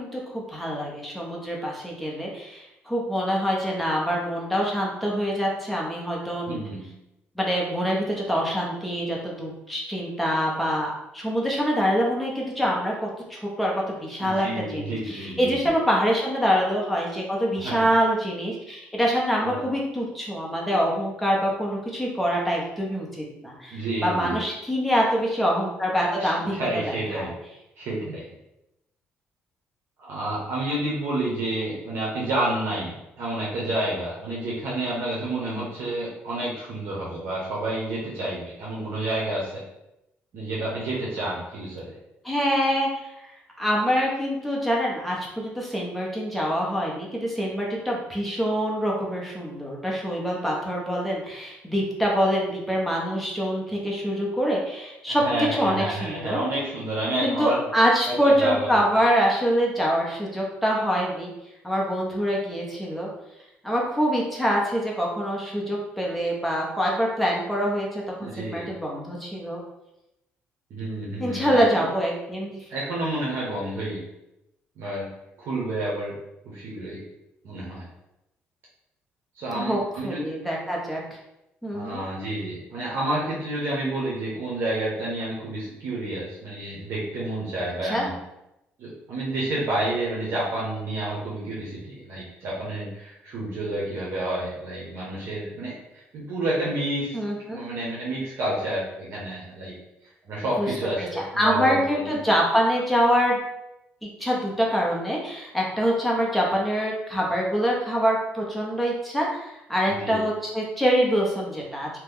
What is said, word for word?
কিন্তু খুব ভাল লাগে সমুদ্রের পাশে গেলে। খুব মনে হয় যে না আমার মনটাও শান্ত হয়ে যাচ্ছে। আমি হয়তো হু, হু। মানে মনের ভিতরে যত অশান্তি, যত দুশ্চিন্তা বা সমুদ্রের সামনে দাঁড়ালে মনে হয় কিন্তু যে আমরা কত ছোট আর কত বিশাল জি, একটা জি, জিনিস। জি, এই জি। জিনিসটা আমার পাহাড়ের সামনে দাঁড়ালেও হয় যে কত হ্যাঁ, বিশাল জিনিস। এটার সামনে আমরা হ্যাঁ। খুবই তুচ্ছ। আমাদের অহংকার বা কোনো কিছুই করাটা একদমই উচিত না। জি, বা জি। মানুষ কি নিয়ে এত বেশি অহংকার বা এত দাম্ভিকতা হ্যাঁ, সেটাই, দেখায়? সেটাই। আ আমি যদি বলি যে মানে আপনি যান নাই এমন একটা জায়গা, মানে যেখানে আপনার কাছে মনে হচ্ছে অনেক সুন্দর হবে বা সবাই যেতে চাইবে। এমন কোন জায়গা আছে? যেটা আপনি যেতে চান ফিউচার এ? হ্যাঁ, আমার কিন্তু জানেন আজ পর্যন্ত সেন্ট মার্টিন যাওয়া হয়নি। কিন্তু সেন্ট মার্টিনটা ভীষণ রকমের সুন্দর। ওটা শৈবাল পাথর বলেন, দ্বীপটা বলেন, দ্বীপের মানুষজন থেকে শুরু করে হ্যাঁ, সবকিছু হ্যাঁ, অনেক হ্যাঁ, হ্যাঁ, সুন্দর। হ্যাঁ, অনেক সুন্দর। আমি কিন্তু একবার আজ একবার পর্যন্ত যাবো আরকি। আমার আসলে যাওয়ার সুযোগটা হয়নি। আমার বন্ধুরা গিয়েছিল। আমার খুব ইচ্ছা আছে যে কখনো সুযোগ পেলে বা কয়েকবার প্ল্যান করা হয়েছে তখন জি। সেন্ট মার্টিন বন্ধ ছিল। হুম, হুম। ইনশাআল্লাহ এখন যাবো একদিন। এখনো মনে হয় বন্ধই। বা খুলবে আবার খুব শীঘ্রই মনে হয়। সো আম আমি যদি হোপফুলি দেখা যাক। হুম, আ হুম। জি, জি। মানে আমার ক্ষেত্রে যদি আমি বলি যে কোন জায়গাটা নিয়ে আমি খুব বেশি কিউরিয়াস মানে দেখতে মন চায় বা আচ্ছা। এমন। য আমি দেশের বাইরে মানে জাপান নিয়ে আমার খুবই কিউরিওসিটি। লাইক জাপানের সূর্যোদয় কিভাবে হয়? লাইক মানুষের মানে পুরো একটা মিক্স হুম, হুম। মানে মানে মিক্স কালচার এখানে লাইক আপনার সবকিছু বুঝতে আছে। পেরেছি। আমার গল্প কিন্তু জাপানে যাওয়ার ইচ্ছা দুই টা কারণে। একটা হচ্ছে আমার জাপানের খাবারগুলো খাবার প্রচন্ড ইচ্ছা। জি। আরেকটা হচ্ছে চেরি ব্লসম যেটা আছে।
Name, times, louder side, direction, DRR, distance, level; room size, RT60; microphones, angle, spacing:
voice 1, 0.0-6.6 7.4-26.6 26.9-27.3 35.5-35.6 42.2-42.9 43.6-55.2 55.5-56.4 57.2-61.3 61.6-63.1 63.6-69.6 71.2-72.7 79.5-81.0 81.6-82.0 87.8-88.0 97.1-97.6 100.6-100.7 101.0-103.4 104.2-112.0, equal, ahead, -3 dB, 0.8 m, -25 dB
voice 2, 6.5-6.9 14.2-15.7 17.6-17.9 19.4-19.6 23.7-24.4 26.2-27.3 27.8-28.3 30.0-39.6 40.3-41.9 55.1-57.6 58.1-58.8 68.2-68.7 70.7-71.6 72.7-74.0 74.8-75.1 75.4-76.2 76.4-77.0 77.4-77.9 79.4-80.2 81.7-88.2 88.8-97.2 97.5-99.7 100.2-102.1 109.9-110.2, right 1 dB, 65° right, -5 dB, 0.8 m, -29 dB
2.9 x 2.2 x 3.5 m, 0.89 s
cardioid pair, 130°, 4 cm